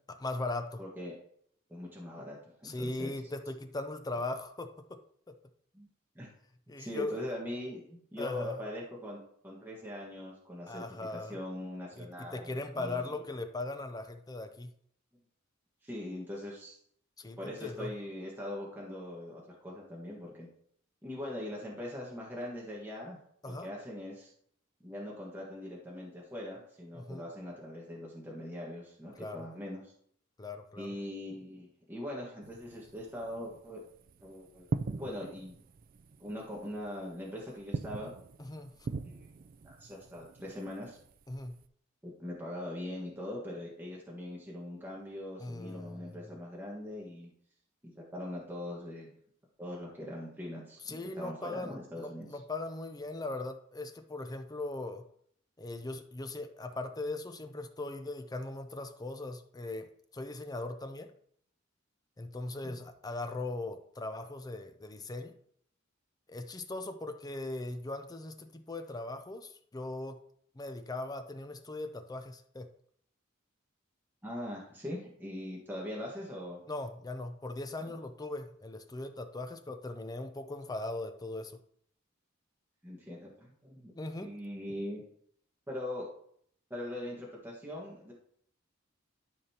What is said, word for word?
Más barato. porque es mucho más barato. Sí, te Entonces, estoy quitando el trabajo. Y sí, yo, entonces a mí, yo ajá, aparezco con, con trece años, con la ajá. certificación Y, y te nacional quieren pagar lo que y le pagan a la gente de aquí. sí, entonces Sí, te por eso entiendo. estoy, he estado buscando otras cosas también, porque, y bueno, y las empresas más grandes de allá lo que Ajá. hacen es, ya no contratan directamente afuera, sino que lo Ujú. hacen a través de los intermediarios, ¿no? Que cobran Claro, menos. claro, claro. Y, y bueno, entonces este, he estado, eh, bueno, y una, co- una, la empresa que yo estaba, Ujú, eh, hace hasta tres semanas, ujú. me pagaba bien y todo, pero ellos también hicieron un cambio, se unieron a una empresa más Mm, grande y, y sacaron a todos, de, a todos los que eran freelance y que sí, estaban no fuera, ¿no? De pagan, Estados no, no Unidos. pagan muy bien. La verdad es que, por ejemplo, eh, yo, yo sé, aparte de eso, siempre estoy dedicándome a otras cosas. Eh, soy diseñador también, entonces a- agarro trabajos de, de diseño. Es chistoso porque yo antes de este tipo de trabajos, yo me dedicaba a tener un estudio de tatuajes. Ah, ¿sí? ¿Y todavía lo haces o No, ya no. Por diez años no? lo tuve, el estudio de tatuajes, pero terminé un poco enfadado de todo eso. Entiendo. Ujú. Y, pero para lo de la interpretación,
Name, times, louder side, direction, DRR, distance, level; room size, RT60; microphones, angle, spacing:
voice 1, 0.1-0.8 2.6-5.0 5.3-5.4 6.7-7.2 8.2-8.6 10.7-11.4 12.0-14.7 17.2-17.9 23.4-23.7 26.9-27.2 29.2-29.4 30.4-30.9 38.4-38.7 41.3-41.6 45.4-46.2 50.8-55.0 55.6-61.1 62.2-65.3 66.3-70.2 70.6-72.7 76.7-81.6 83.9-84.3, left 2 dB, 20° left, 8 dB, 0.5 m, -39 dB
voice 2, 0.8-1.2 1.7-3.1 5.7-5.9 6.1-6.3 6.8-13.2 15.8-16.8 17.4-20.5 21.0-23.2 23.4-24.3 24.8-29.9 30.8-33.8 34.2-34.7 35.0-35.6 36.2-38.1 39.0-39.3 39.6-41.0 42.0-47.3 47.8-49.1 49.6-52.4 62.6-62.8 74.2-76.6 77.8-78.0 82.8-83.9 84.2-85.0 85.7-86.1 86.7-88.1, left 1 dB, 10° right, -4 dB, 1.5 m, -41 dB
sound 1, 32.4-41.7, right 3 dB, 40° right, 0.3 m, -42 dB
12.5 x 5.3 x 2.9 m, 0.65 s
head